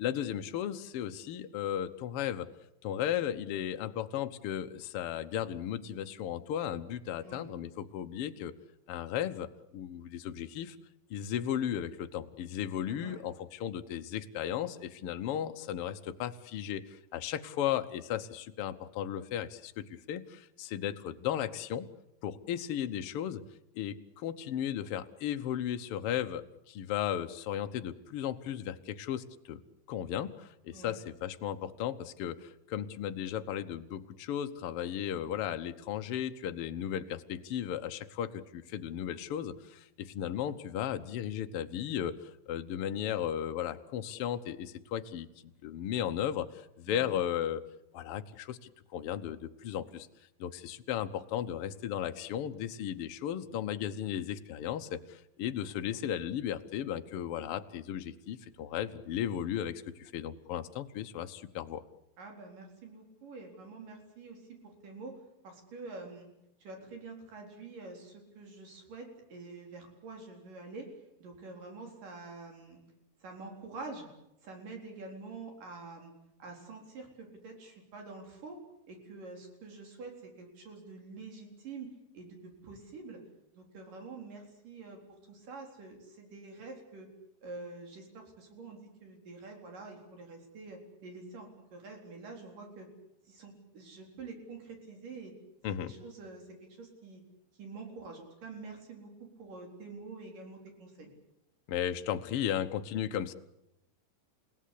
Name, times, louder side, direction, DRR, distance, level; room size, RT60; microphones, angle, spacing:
voice 1, 0.0-2.5 2.8-8.5 8.9-10.8 11.1-21.9 22.2-23.4 23.7-29.6 29.9-47.6 47.9-48.6 48.9-50.1 50.4-61.8 95.6-95.9 101.7-103.3, left 10 dB, 85° left, 8 dB, 1.2 m, -35 dB
voice 2, 12.9-13.2 30.7-31.0 46.9-47.1 62.2-65.2 65.4-66.3 66.6-70.9 71.2-72.8 73.2-74.1 74.4-76.1 76.4-78.6 78.9-83.2 83.5-85.0 85.3-87.1 87.4-92.9 93.3-95.3 95.7-96.5 96.8-97.2 97.6-99.1 99.4-101.1, right 3 dB, 65° right, 2 dB, 5.7 m, -47 dB
30.0 x 17.0 x 8.4 m, 0.86 s
omnidirectional pair, 4.1 m